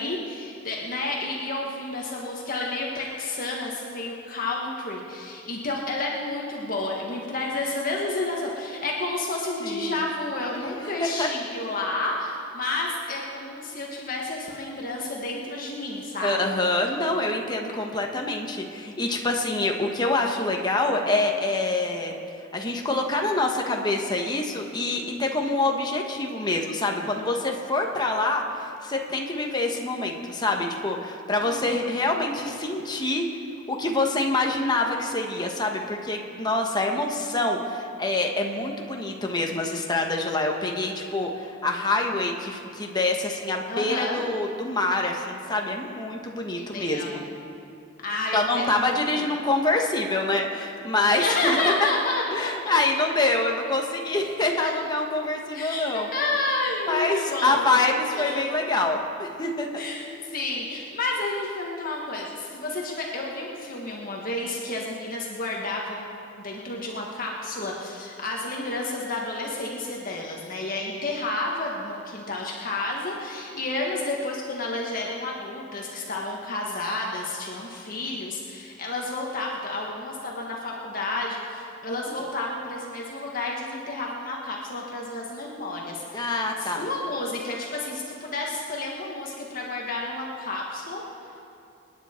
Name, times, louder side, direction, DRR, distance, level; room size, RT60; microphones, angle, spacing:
voice 1, 0.0-16.5 31.4-31.6 43.7-44.2 46.6-47.1 48.0-49.3 51.2-52.8 54.5-54.7 55.5-57.7 58.1-58.4 59.8-66.1 66.4-91.0, left 2 dB, 45° left, -2 dB, 1.6 m, -30 dB
voice 2, 9.6-9.9 11.0-11.3 16.2-22.2 22.5-33.3 33.7-47.2 48.3-51.6 52.3-56.1 56.9-59.7 82.1-82.2 86.1-86.9, left 2 dB, 20° left, 2 dB, 1.3 m, -26 dB
27.0 x 9.9 x 4.5 m, 2.6 s
head